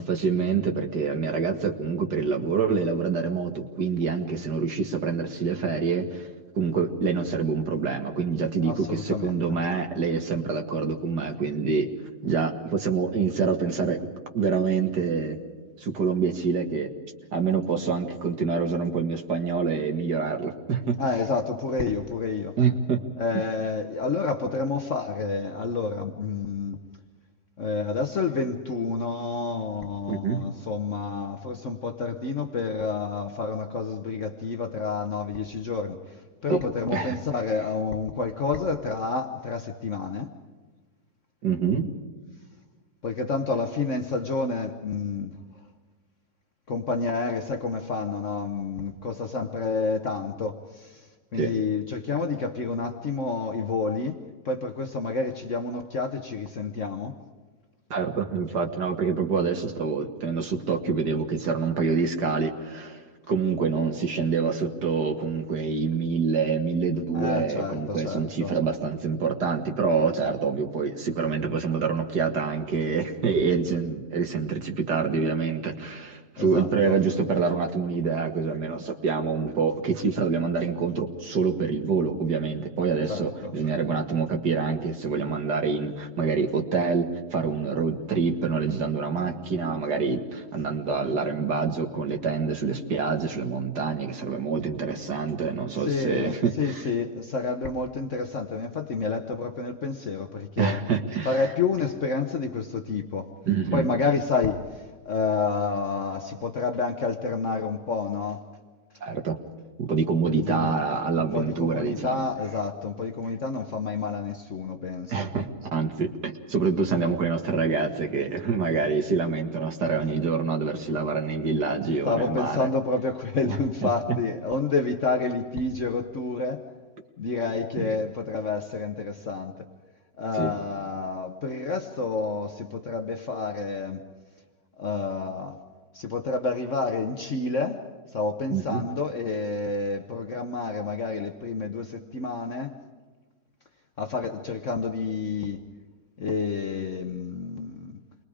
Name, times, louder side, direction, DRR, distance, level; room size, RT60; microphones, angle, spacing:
voice 1, 0.0-6.3 6.6-11.9 12.2-14.0 14.3-15.4 15.8-16.9 17.3-21.0 22.6-23.0 30.1-30.5 36.5-36.6 36.9-37.2 41.4-41.9 51.4-51.5 57.9-96.8 100.6-101.4 103.5-103.9 109.0-109.4 109.8-112.2 115.1-122.7 123.5-123.6 123.8-123.9 127.8-127.9 130.3-130.5 138.5-138.8, right 5 dB, 80° right, 3 dB, 2.5 m, -26 dB
voice 2, 8.6-9.4 21.0-22.6 23.2-26.8 27.6-40.3 43.0-45.4 46.7-54.2 54.4-57.2 67.1-68.5 76.4-77.0 83.1-83.5 95.8-100.8 101.2-103.3 103.7-108.4 110.3-110.8 111.2-115.3 122.0-126.6 127.2-129.7 130.2-134.0 134.8-135.6 135.9-137.8 138.1-142.8 144.0-145.6 146.2-148.0, left 4 dB, 50° left, 5 dB, 1.4 m, -29 dB
28.5 x 22.5 x 5.0 m, 1.4 s
omnidirectional pair, 1.8 m